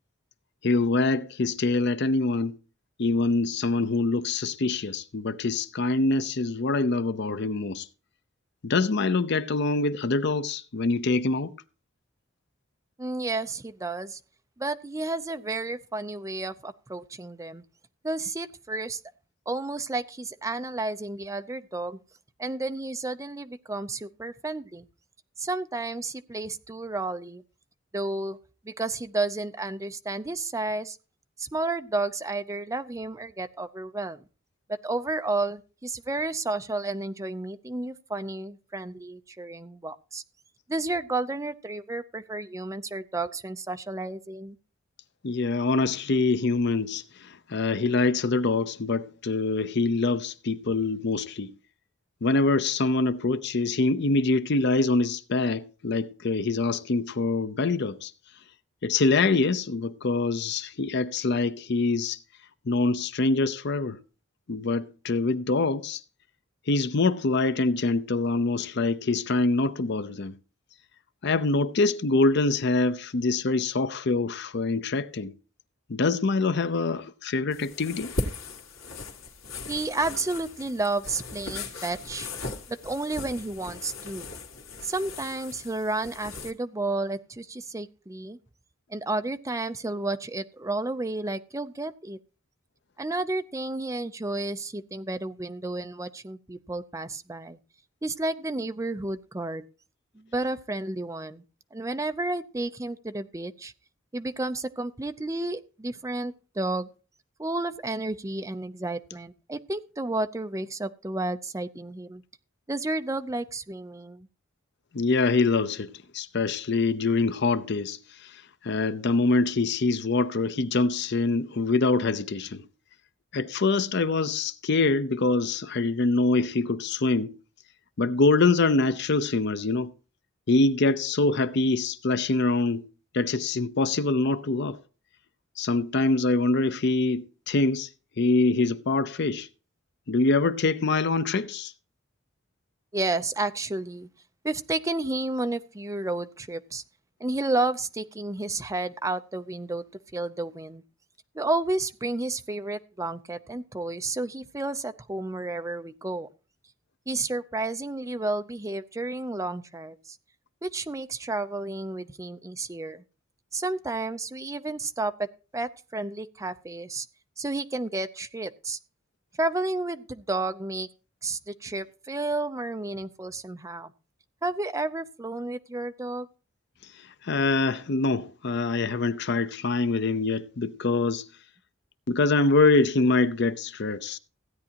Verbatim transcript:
He will wag his tail at anyone, even someone who looks suspicious. But his kindness is what I love about him most. Does Milo get along with other dogs when you take him out? Mm, yes, he does. But he has a very funny way of approaching them. He'll sit first, almost like he's analyzing the other dog, and then he suddenly becomes super friendly. Sometimes he plays too rawly, though, because he doesn't understand his size. Smaller dogs either love him or get overwhelmed. But overall, he's very social and enjoy meeting new funny, friendly, cheering walks. Does your golden retriever prefer humans or dogs when socializing? Yeah, honestly, humans. Uh, he likes other dogs, but uh, he loves people mostly. Whenever someone approaches, he immediately lies on his back like uh, he's asking for belly rubs. It's hilarious because he acts like he's known strangers forever. But uh, with dogs, he's more polite and gentle, almost like he's trying not to bother them. I have noticed Goldens have this very soft way of uh, interacting. Does Milo have a favorite activity? He absolutely loves playing fetch, but only when he wants to. Sometimes he'll run after the ball at Tuchisakli, and other times he'll watch it roll away like you'll get it. Another thing he enjoys is sitting by the window and watching people pass by. He's like the neighborhood guard, but a friendly one. And whenever I take him to the beach, he becomes a completely different dog, full of energy and excitement. I think the water wakes up the wild side in him. Does your dog like swimming? Yeah, he loves it, especially during hot days. Uh, the moment he sees water, he jumps in without hesitation. At first, I was scared because I didn't know if he could swim, but Goldens are natural swimmers, you know. He gets so happy splashing around that it's impossible not to laugh. Sometimes I wonder if he thinks he he's a part fish. Do you ever take Milo on trips? Yes, actually. We've taken him on a few road trips, and he loves sticking his head out the window to feel the wind. We always bring his favorite blanket and toys so he feels at home wherever we go. He's surprisingly well behaved during long drives, which makes traveling with him easier. Sometimes we even stop at pet friendly cafes so he can get treats. Traveling with the dog makes the trip feel more meaningful somehow. Have you ever flown with your dog? Uh, no, uh, I haven't tried flying with him yet because because I'm worried he might get stressed.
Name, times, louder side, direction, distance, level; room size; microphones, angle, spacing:
voice 1, 0.6-2.6 3.0-7.9 8.6-11.5 45.2-51.5 52.2-58.1 58.8-62.2 62.7-64.0 64.5-66.0 66.7-70.3 71.2-75.3 75.9-78.1 114.9-122.6 123.3-127.3 128.0-129.9 130.5-132.9 133.1-134.8 135.6-137.9 138.2-139.5 140.1-141.7 177.2-181.3 182.1-184.2, left 3 dB, 55° left, 0.6 m, -25 dB
voice 2, 13.0-14.2 14.6-17.6 18.0-19.0 19.5-22.0 22.4-24.8 25.4-27.4 27.9-28.4 28.6-31.0 31.4-34.2 34.7-40.2 40.7-44.6 79.7-82.3 82.7-84.3 84.8-88.4 88.9-92.2 93.0-97.6 98.0-99.6 100.1-101.4 101.7-103.7 104.1-106.9 107.4-112.2 112.7-114.3 142.9-144.1 144.4-146.8 147.2-149.8 150.1-150.8 151.3-156.3 157.1-160.2 160.6-163.0 163.5-165.1 165.5-167.1 167.4-168.8 169.4-170.9 171.2-173.9 174.4-176.3, right 2 dB, 15° right, 0.5 m, -31 dB
sound 1, 77.5-86.5, left 2 dB, 85° left, 2.0 m, -38 dB
16.0 x 9.6 x 2.9 m
head